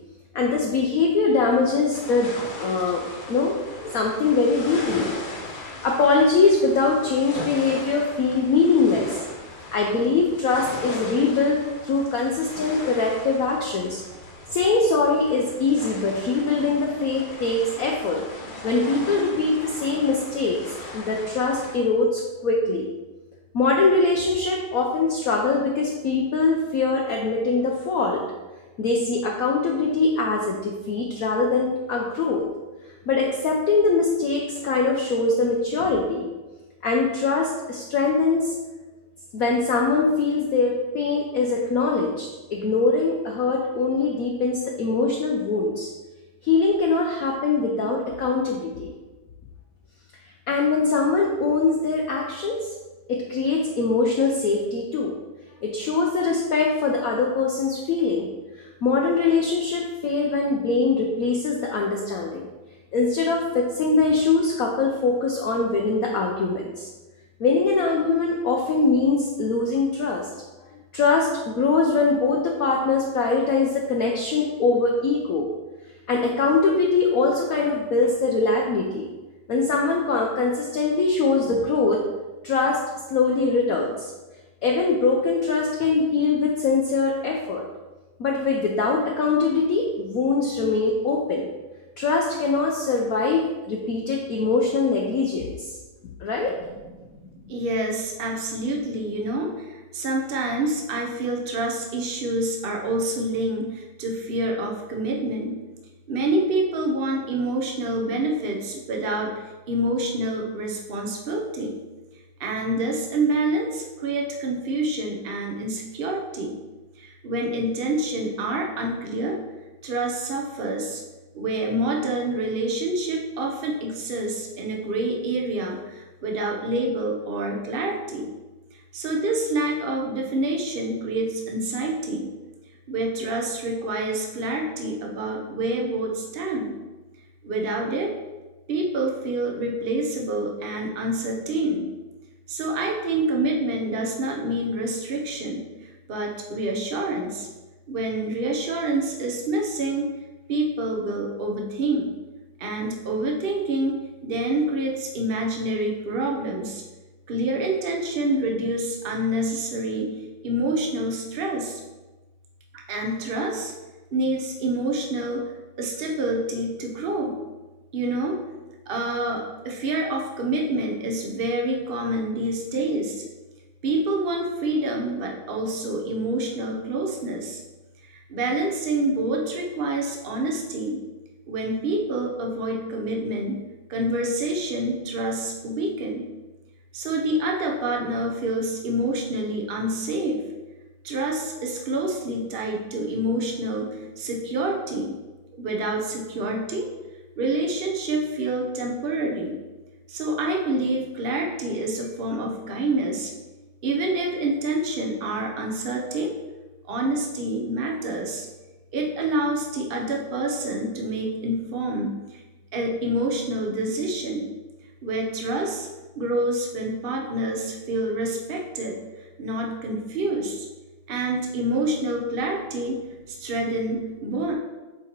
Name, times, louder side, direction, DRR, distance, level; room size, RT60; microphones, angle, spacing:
voice 1, 0.3-2.3 2.6-3.6 3.9-5.1 5.5-9.2 9.7-14.0 14.5-20.6 20.9-22.9 23.5-28.2 28.8-32.4 33.1-36.3 36.8-38.5 39.3-45.9 46.4-48.9 50.5-52.7 53.1-55.2 55.6-58.3 58.5-62.5 62.9-66.9 67.4-70.3 70.9-75.5 76.1-79.0 79.5-82.0 82.4-82.8 83.1-84.1 84.6-87.6 88.2-91.5 92.0-95.7 96.2-96.6, left 4 dB, 85° left, 0 dB, 0.7 m, -22 dB
sound 1, 1.9-21.8, left 2 dB, 60° left, 1.4 m, -38 dB
voice 2, 97.1-105.6 106.1-109.3 109.7-111.8 112.4-116.6 117.0-119.4 119.8-121.0 121.3-128.3 128.9-132.3 132.9-136.8 137.4-138.1 138.7-141.9 142.5-147.5 147.9-150.1 150.5-152.1 152.6-154.0 154.2-156.8 157.3-160.1 160.4-161.8 162.9-163.7 164.1-167.4 167.9-168.4 168.9-173.2 173.8-177.6 178.0-181.0 181.5-183.6 183.9-186.3 186.9-190.4 191.0-195.1 195.6-196.9 197.4-199.6 200.1-203.3 203.8-206.3 206.9-208.5 208.9-212.4 212.7-214.5 215.0-215.9 216.1-220.7 221.1-223.0 223.3-224.5, right 1 dB, 60° right, 0 dB, 0.6 m, -27 dB
8.0 x 4.1 x 3.0 m, 1.2 s
omnidirectional pair, 2.2 m